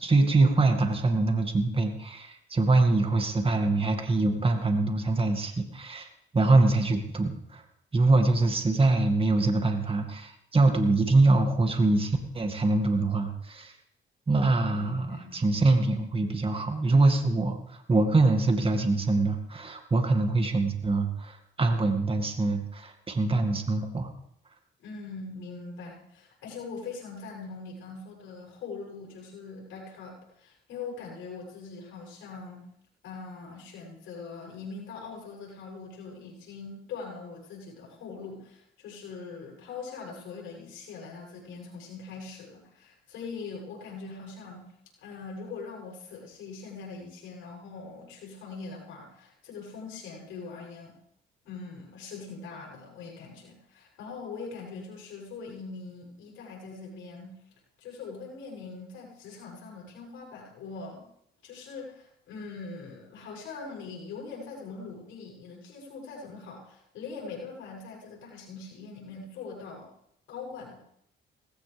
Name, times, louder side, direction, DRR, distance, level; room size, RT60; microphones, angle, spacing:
voice 1, 0.0-6.1 6.3-7.6 7.9-13.7 14.3-24.1, right 2 dB, 30° right, 4 dB, 2.2 m, -24 dB
voice 2, 14.7-15.3 24.8-32.7 33.0-44.7 45.0-51.0 51.4-57.4 57.8-61.1 61.4-69.9 70.3-70.8, left 4 dB, 80° left, -2 dB, 7.9 m, -42 dB
18.5 x 17.0 x 3.5 m, 0.73 s
cardioid pair, 90°, 20 cm